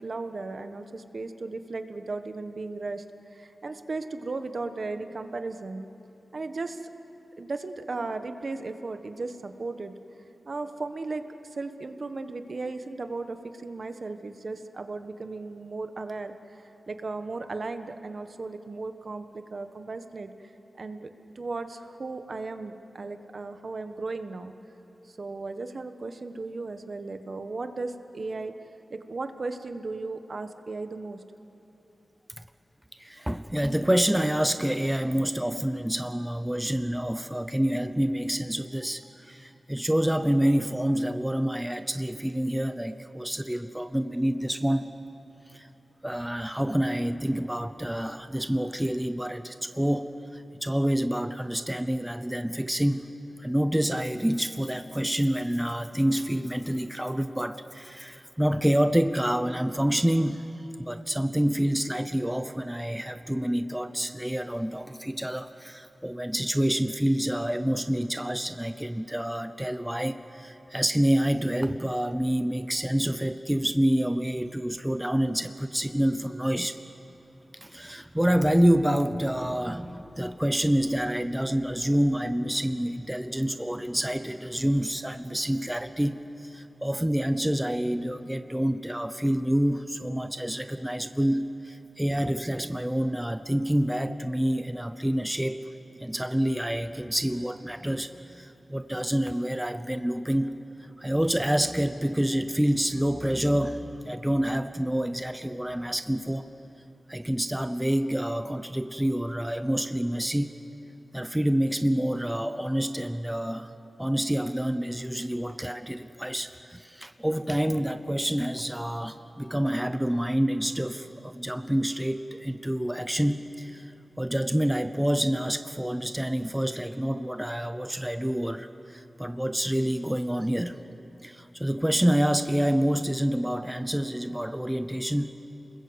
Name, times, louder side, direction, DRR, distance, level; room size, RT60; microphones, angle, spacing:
voice 1, 0.0-3.0 3.3-5.9 6.3-6.9 7.4-10.0 10.5-11.2 11.5-16.3 16.6-20.5 20.8-21.1 21.3-24.5 25.0-28.5 28.9-31.2, right 3 dB, 55° right, 8 dB, 1.3 m, -36 dB
voice 2, 33.0-44.9 45.5-45.7 46.0-53.1 53.4-60.5 60.8-76.8 77.6-95.6 96.0-106.5 107.1-110.5 111.1-113.7 114.0-130.8 131.2-135.3, equal, 5° right, 9 dB, 0.7 m, -27 dB
28.5 x 21.0 x 8.1 m, 2.9 s
wide cardioid pair, 95°, 0 cm